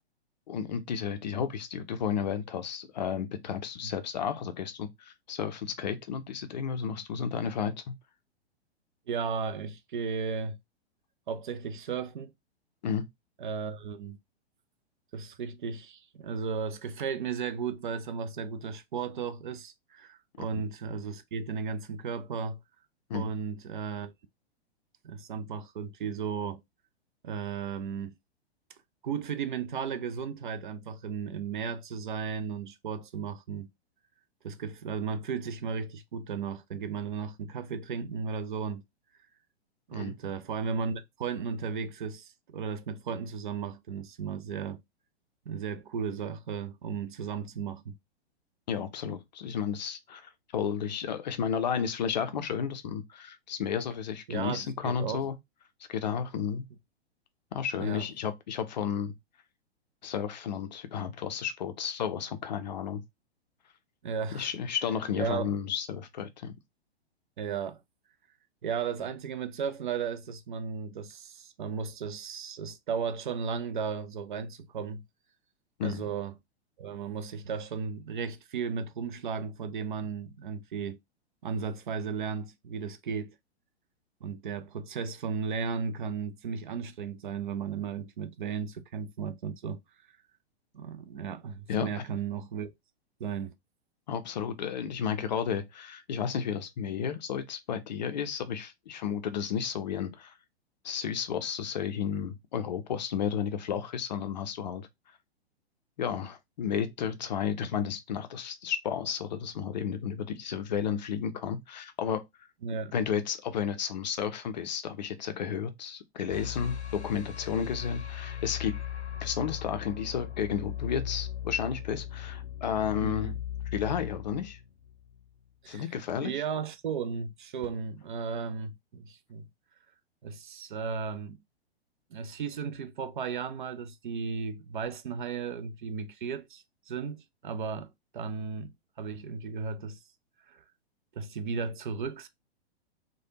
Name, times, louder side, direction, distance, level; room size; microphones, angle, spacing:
voice 1, 0.5-7.9 12.8-13.1 20.4-20.6 23.1-23.3 39.9-40.1 48.7-55.3 55.9-56.6 57.5-59.1 60.0-63.0 64.3-66.5 75.8-76.1 91.7-92.0 94.1-100.3 100.8-104.9 106.0-112.3 112.9-118.7 119.2-123.3 123.7-124.6 125.7-126.3, left 7 dB, 45° left, 0.5 m, -32 dB
voice 2, 9.1-10.6 11.3-12.3 13.4-14.2 15.1-22.6 23.1-24.1 25.0-26.6 27.2-28.1 29.0-33.7 34.4-38.8 39.9-44.8 45.5-48.0 54.3-55.3 57.8-58.1 64.0-64.5 65.2-65.5 67.4-67.8 68.6-75.0 75.8-76.3 76.8-81.0 81.4-83.4 84.2-89.8 90.7-92.7 93.2-93.5 112.6-112.9 123.0-123.4 125.6-125.9 126.2-129.5 130.2-131.4 132.1-140.0 140.5-140.6 141.2-142.3, right 6 dB, 50° right, 0.4 m, -35 dB
sound 1, 116.3-125.4, left 11 dB, 85° left, 0.6 m, -38 dB
3.2 x 2.2 x 2.7 m
figure-of-eight pair, 110°, 33 cm